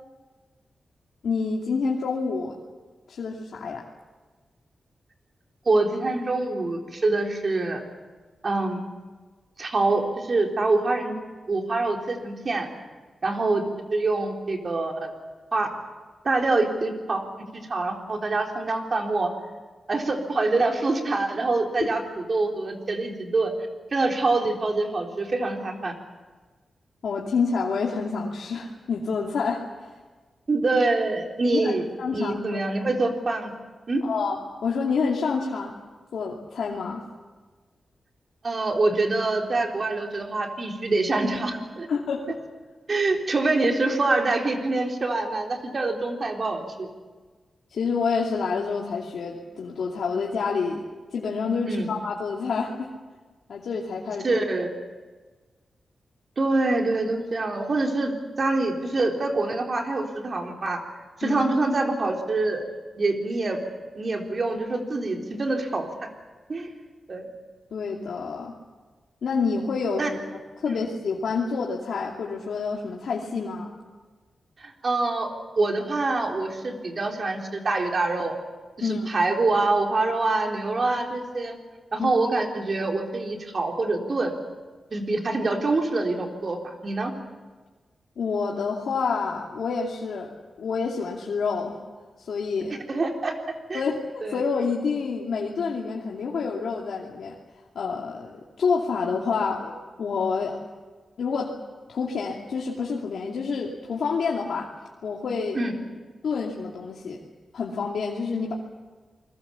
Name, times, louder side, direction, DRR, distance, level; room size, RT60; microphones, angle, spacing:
voice 1, 1.2-2.5 3.1-3.8 21.8-21.9 27.0-30.0 31.5-31.7 32.0-32.6 34.0-35.7 36.1-37.0 41.9-42.3 47.7-50.8 51.1-52.9 53.5-54.4 61.2-61.4 67.7-68.5 69.2-70.2 70.6-73.7 78.8-79.1 82.0-82.1 88.2-90.3 90.6-91.8 92.2-92.8 93.7-97.3 97.7-100.6 101.2-101.5 101.9-104.7 105.0-105.6 106.2-107.2 107.5-108.5, left 5 dB, 90° left, -2 dB, 2.6 m, -28 dB
voice 2, 5.7-7.8 8.4-8.8 9.6-11.1 11.5-12.7 13.2-13.6 13.9-15.1 15.5-15.7 16.2-17.2 17.5-19.3 19.9-23.5 23.9-25.9 30.5-31.9 32.1-33.5 33.9-34.0 38.4-41.9 42.9-46.9 51.6-51.9 54.2-54.7 56.4-60.8 61.2-62.6 63.0-63.6 64.0-66.1 66.5-66.7 67.1-67.3 70.0-70.1 70.7-70.8 74.6-78.4 78.8-81.6 81.9-84.3 84.9-87.1 92.9-93.3 93.7-93.8 94.2-94.4 105.5-105.7, right 2 dB, 45° right, 2 dB, 3.8 m, -25 dB
28.5 x 21.5 x 7.1 m, 1.3 s
wide cardioid pair, 105°, 0 cm